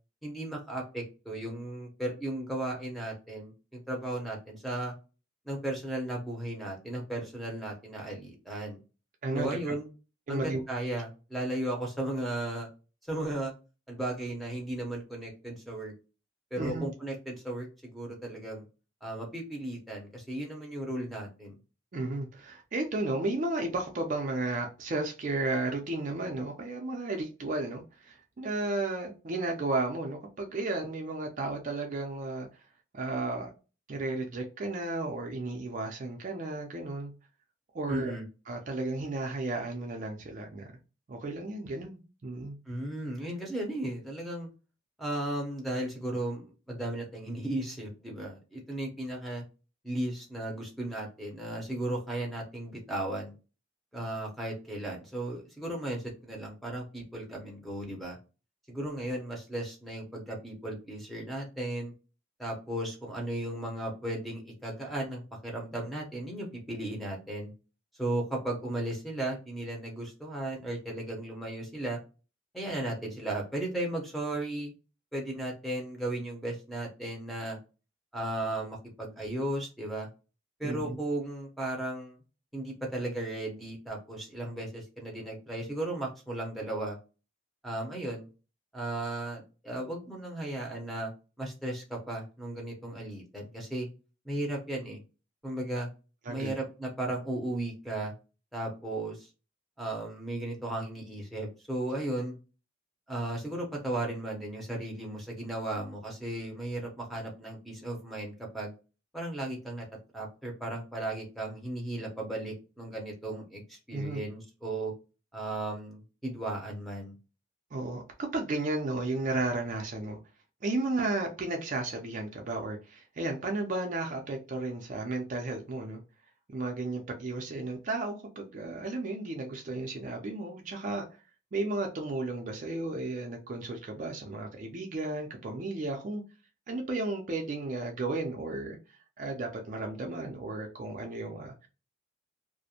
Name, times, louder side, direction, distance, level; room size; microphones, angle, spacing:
voice 1, 0.2-4.9 5.4-8.8 9.3-9.9 10.3-12.7 13.1-13.5 13.9-15.9 16.5-18.6 19.0-21.5 37.9-38.2 42.7-44.5 45.0-49.4 49.8-53.3 53.9-58.2 58.7-61.9 62.4-67.5 68.0-72.0 72.5-74.7 75.1-77.6 78.1-80.1 80.6-82.2 82.5-87.0 87.6-88.3 88.7-91.1 91.4-93.9 94.2-95.0 95.4-95.9 96.3-98.1 98.5-99.3 99.8-102.3 103.1-108.7 109.1-109.8 110.1-114.9 115.3-117.1, right 1 dB, ahead, 0.6 m, -35 dB
voice 2, 9.2-9.7 10.3-10.6 16.6-16.9 21.9-32.5 32.9-33.5 33.9-37.1 37.7-38.1 38.5-40.7 41.1-42.6 80.6-81.0 96.3-96.5 113.9-114.2 117.7-120.2 120.6-126.0 126.5-131.0 131.5-136.2 136.7-141.7, right 2 dB, 40° right, 0.4 m, -33 dB
2.4 x 2.1 x 2.7 m
head